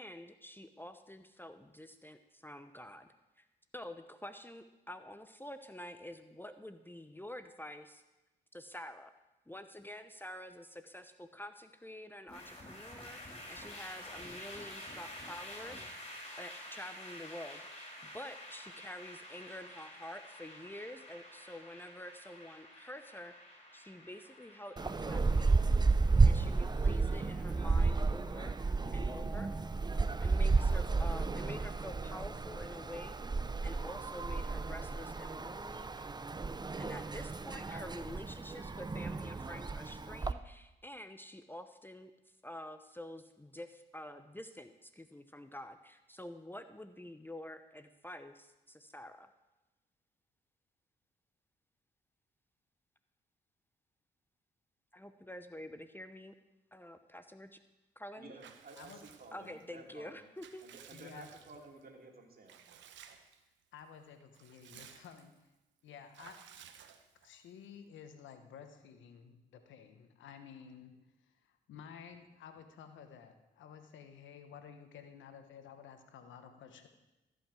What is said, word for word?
and she often felt distant from God. So the question out on the floor tonight is, what would be your advice to Sarah? Once again, Sarah is a successful content creator and entrepreneur, and she has a million followers uh, traveling the world. But she carries anger in her heart for years, and so whenever someone hurts her, she basically held up and she replays it in her mind over and over. It makes her, um, it made her feel powerful in a way, and also made her restless and lonely. And at this point, her relationships with family and friends are strained, and she often uh, feels dif uh, distant, excuse me, from God. So what would be your advice to Sarah? I hope you guys were able to hear me, uh, Pastor Rich Carlin. Yeah, I okay, thank you. I was able to hear you. Yeah, I, she is like breastfeeding the pain. I mean, my, I would tell her that. I would say, hey, what are you getting out of it? I would ask her a lot of questions.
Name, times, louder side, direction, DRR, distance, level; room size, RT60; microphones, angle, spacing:
voice 1, 0.0-3.1 3.4-3.5 3.7-8.0 8.5-9.1 9.5-15.8 16.4-23.4 23.7-26.0 26.2-29.5 30.2-33.1 33.6-36.1 36.8-42.1 42.4-49.3 54.9-56.3 56.7-57.6 58.0-58.4 59.3-60.7, left 1 dB, 10° left, 9 dB, 0.8 m, -48 dB
sound 1, 12.3-31.5, left 1 dB, 30° left, 4.4 m, -51 dB
sound 2, 24.8-40.3, right 4 dB, 20° right, 0.6 m, -32 dB
voice 2, 58.2-60.3 60.6-62.6, right 3 dB, 50° right, 2 dB, 2.7 m, -53 dB
Water / Bathtub (filling or washing) / Liquid, 58.4-59.6 60.1-61.8 62.5-63.4 63.8-63.9 64.2-65.4 66.1-67.4, right 8 dB, 80° right, 0.9 m, -56 dB
voice 3, 60.9-61.3 63.7-65.3 65.8-66.4 67.1-71.0 71.2-76.9, left 7 dB, 85° left, 8 dB, 1.1 m, -53 dB
15.0 x 5.6 x 7.6 m, 1.0 s
supercardioid pair, 50°, 19 cm